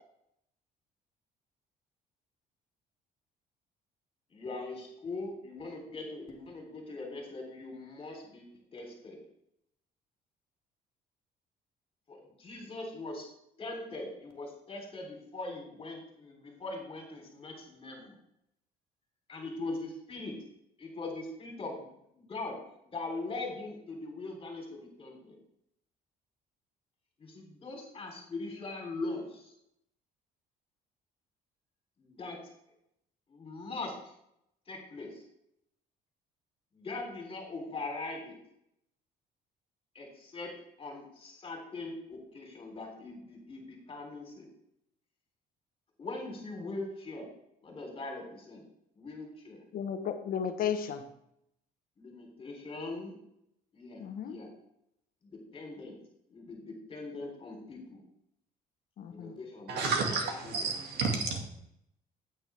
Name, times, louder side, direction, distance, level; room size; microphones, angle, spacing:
voice 1, 4.3-8.5 8.7-9.2 12.1-13.3 13.6-18.2 19.3-20.4 20.8-21.9 22.1-25.4 27.2-29.5 32.0-32.5 33.3-34.0 34.7-35.2 36.7-38.3 39.9-44.5 46.0-47.3 47.6-48.6 49.0-49.6 52.0-53.1 53.7-54.5 55.2-56.0 56.3-58.0 59.1-59.8 60.1-60.2 60.4-60.7, left 2 dB, 35° left, 3.7 m, -41 dB
voice 2, 49.7-51.0 54.0-54.3 59.0-59.3, left 8 dB, 60° left, 1.2 m, -34 dB
voice 3, 59.7-61.4, right 4 dB, 75° right, 2.4 m, -31 dB
9.2 x 9.0 x 3.5 m
cardioid pair, 110°, 17 cm